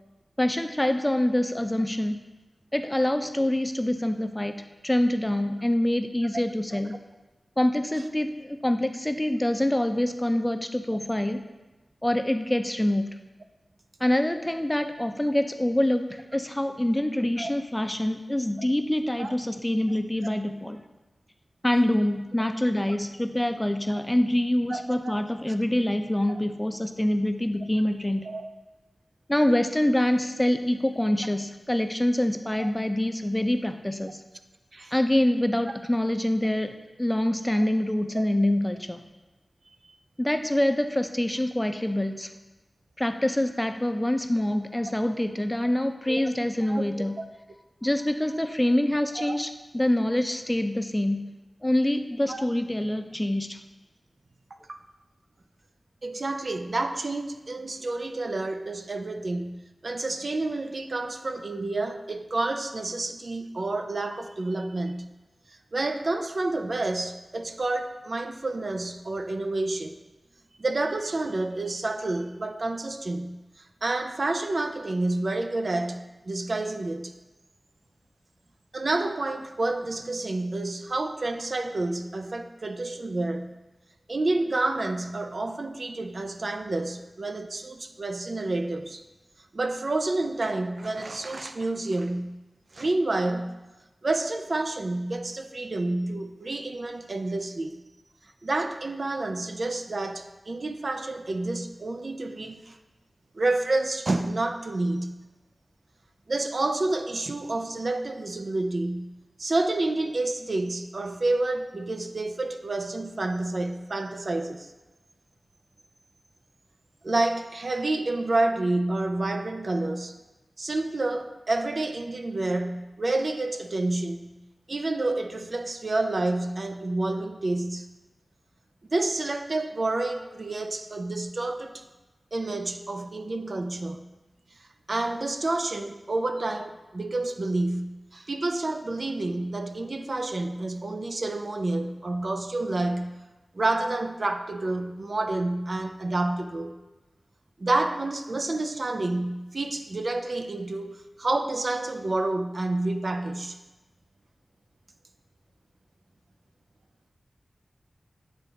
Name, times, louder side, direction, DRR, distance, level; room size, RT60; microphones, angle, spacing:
voice 1, 0.4-2.2 2.7-7.0 7.6-11.4 12.0-13.1 14.0-20.8 21.6-28.3 29.3-34.2 34.9-39.0 40.2-42.3 43.0-47.1 47.8-49.5 49.7-51.3 51.6-53.6, left 1 dB, 15° left, 7 dB, 0.5 m, -25 dB
voice 2, 24.7-25.2 26.3-26.4 28.3-28.5 32.6-32.7 34.7-34.9 37.6-37.7 38.1-38.2 39.8-39.9 46.1-46.2 46.6-47.1 49.2-49.4 52.3-52.4 54.7-54.8 56.0-65.1 65.5-70.0 70.6-77.1 78.7-83.5 84.1-89.0 89.5-92.4 92.7-93.6 94.0-97.8 98.4-102.8 103.3-105.1 106.3-109.1 109.4-114.7 117.0-120.1 120.6-124.4 124.7-127.9 128.9-131.8 132.3-134.0 134.9-143.1 143.5-146.7 147.6-153.6, right 2 dB, 65° right, 7 dB, 0.4 m, -29 dB
9.0 x 3.4 x 3.9 m, 1.1 s
cardioid pair, 45°, 0 cm